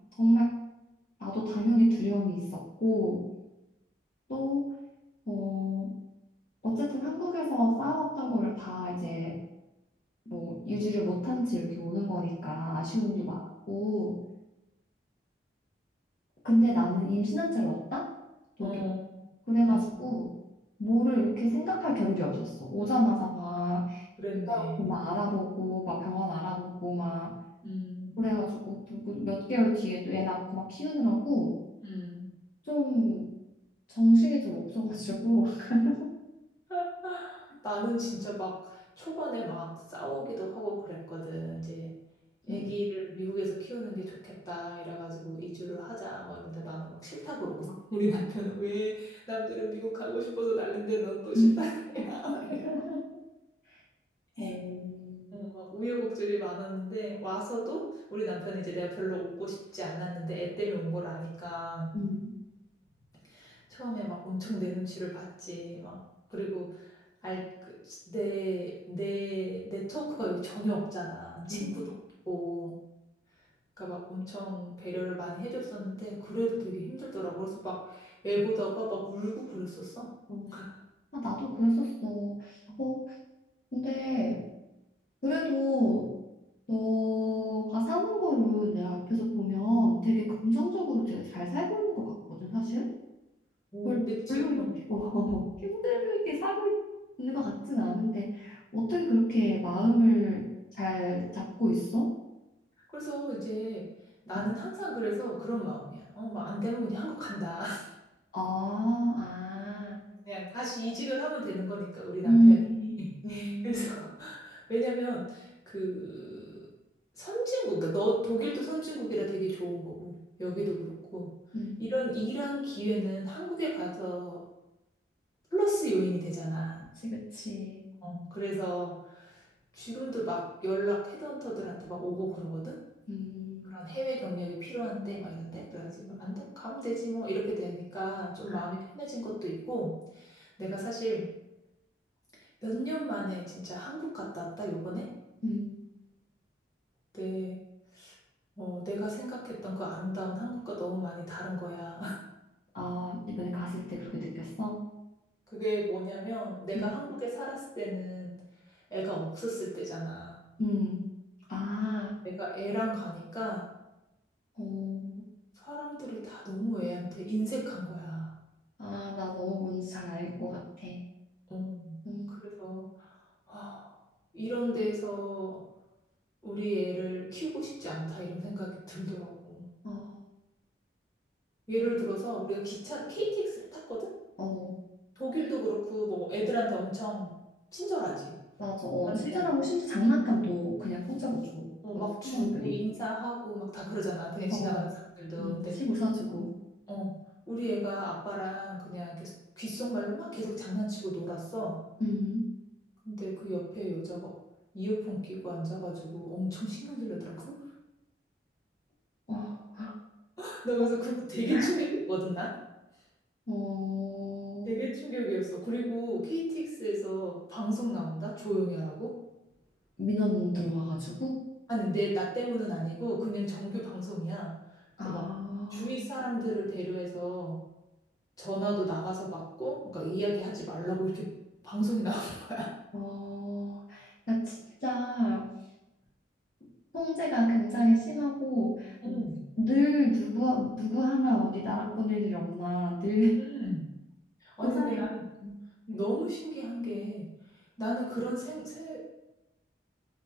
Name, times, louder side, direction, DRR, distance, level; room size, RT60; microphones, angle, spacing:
voice 1, 0.2-0.6 1.2-3.3 4.3-4.7 5.3-5.9 6.6-9.4 10.3-14.2 16.4-18.1 18.6-18.8 19.5-20.3 20.8-24.1 24.5-27.3 28.2-31.5 32.6-33.3 33.9-36.1 42.5-42.7 51.3-51.6 52.3-52.4 52.6-53.0 54.4-55.2 61.9-62.3 71.5-71.7 80.3-80.5 81.1-83.0 83.7-84.5 85.2-86.1 86.7-92.9 93.8-94.0 94.3-96.8 97.2-100.5 100.8-102.1 104.3-104.5 108.3-110.0 112.2-113.0 113.2-113.8 121.5-121.8 127.1-127.8 133.1-133.8 138.5-138.6 145.4-145.7 152.7-154.9 156.7-156.9 160.6-161.1 161.5-162.2 164.6-165.2 168.8-171.1 172.0-172.3 179.8-180.2 184.4-184.7 188.6-191.7 191.9-192.8 194.5-194.8 195.4-196.5 202.0-202.5 209.3-209.9 211.5-211.7 213.5-214.8 220.0-221.4 225.0-226.0 232.9-234.5 234.8-235.5 236.9-239.2 239.6-243.4 244.6-245.0 245.4-245.5 245.9-246.1, equal, 45° left, -7 dB, 0.5 m, -29 dB
voice 2, 18.6-19.2 19.6-19.8 24.2-24.8 27.6-28.3 31.8-32.3 36.7-41.9 42.5-52.6 54.4-54.5 55.3-57.8 58.1-61.9 63.3-66.0 66.3-66.9 67.2-71.9 72.3-72.7 73.8-80.1 80.5-80.7 82.7-82.8 93.7-94.6 102.9-103.9 104.3-107.9 110.3-112.6 113.0-116.6 117.2-121.3 121.8-124.4 125.5-126.8 128.0-129.4 129.7-132.8 133.7-141.3 142.6-145.1 147.1-147.6 147.9-148.2 148.6-152.1 155.5-158.4 158.9-160.4 162.2-163.7 165.6-168.3 171.5-172.0 172.3-173.1 173.5-173.9 174.3-175.6 176.4-179.7 181.7-184.1 185.2-187.3 187.7-188.4 189.1-189.5 191.8-194.9 195.2-195.7 196.9-197.2 197.5-199.3 199.6-201.8 203.0-204.3 204.7-207.5 210.4-212.5 214.6-219.1 221.7-225.3 225.7-227.6 228.4-231.3 231.6-232.7 239.0-239.4 243.4-243.9 244.4-245.2 245.9-247.3 247.8-249.0, right 1 dB, 20° left, -6 dB, 0.8 m, -34 dB
4.6 x 2.1 x 2.3 m, 0.94 s
head